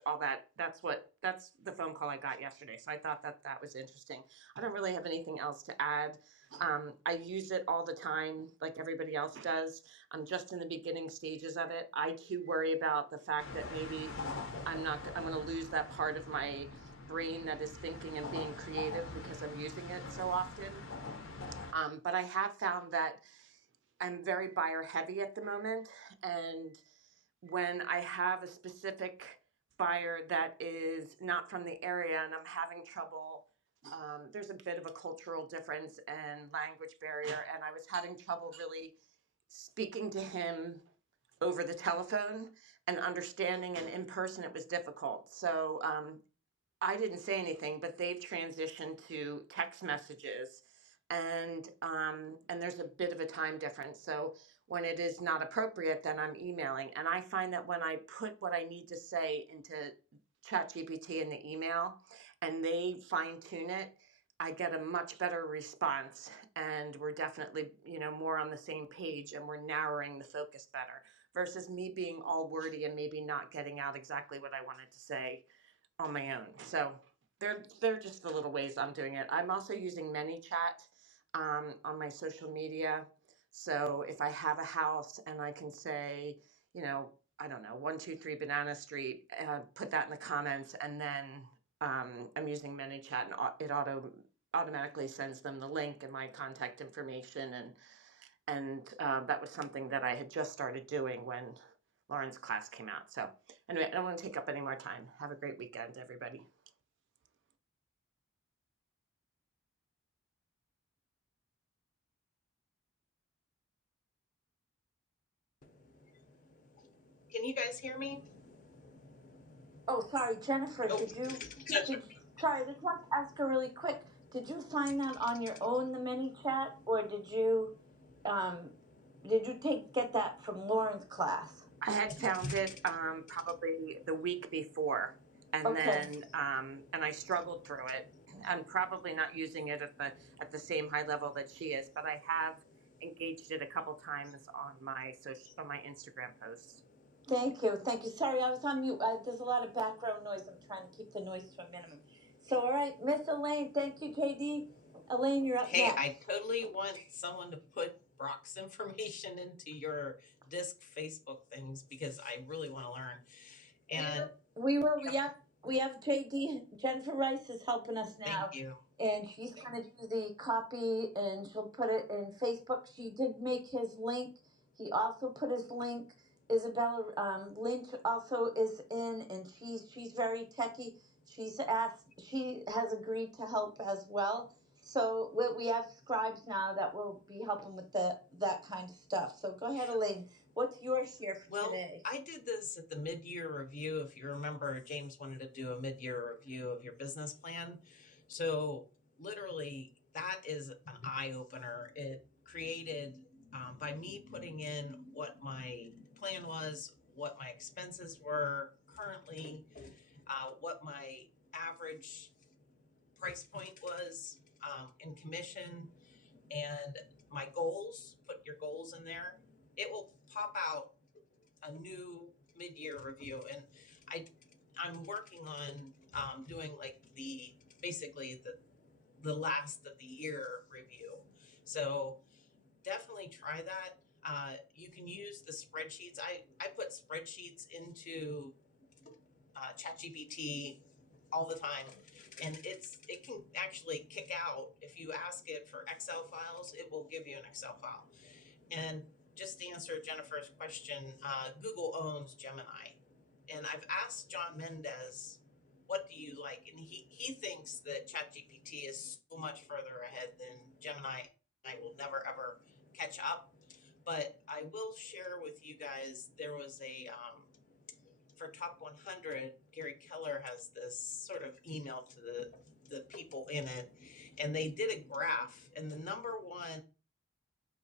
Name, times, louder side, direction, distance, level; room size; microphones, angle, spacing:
voice 1, 0.0-6.2 6.5-14.1 14.7-20.8 21.7-23.5 24.0-26.8 27.4-29.4 29.8-33.4 33.8-38.9 39.5-40.8 41.4-46.2 46.8-50.5 51.1-59.9 60.4-63.9 64.4-75.4 76.0-77.0 77.4-80.9 81.3-83.1 83.5-86.4 86.7-87.1 87.4-91.5 91.8-94.2 94.5-101.7 102.1-103.3 103.7-106.4 131.8-135.1 135.5-140.1 140.4-142.6 143.0-146.6, right 5 dB, 65° right, 0.4 m, -37 dB
sound 1, 13.4-21.7, left 3 dB, 85° left, 0.7 m, -44 dB
voice 2, 115.6-119.9 120.8-122.4 124.7-124.8 126.3-126.4 128.0-128.3 129.0-129.3 132.4-132.6 137.9-138.0 140.0-140.1 143.0-143.1 145.5-145.6 146.2-147.3 150.6-151.2 151.7-152.5 154.8-155.1 155.7-157.9 158.2-164.3 168.2-168.8 189.7-190.0 191.5-191.8 192.0-198.8 199.2-199.9 200.1-202.2 202.5-211.3 211.5-212.3 213.2-220.9 221.6-233.9 234.2-238.5 239.0-239.2 239.5-261.3 261.6-267.5 267.9-276.8, left 4 dB, 40° left, 0.5 m, -41 dB
voice 3, 119.9-121.4 122.4-124.0 124.3-127.7 128.2-128.7 129.2-131.5 135.6-136.0 147.3-150.9 151.1-152.0 152.5-154.6 154.9-155.9 164.6-165.3 165.6-168.5 169.0-174.3 174.8-176.1 176.5-180.9 181.3-181.9 182.2-184.4 184.9-190.2 190.6-192.0, equal, 20° right, 0.6 m, -34 dB
4.7 x 2.8 x 2.6 m
head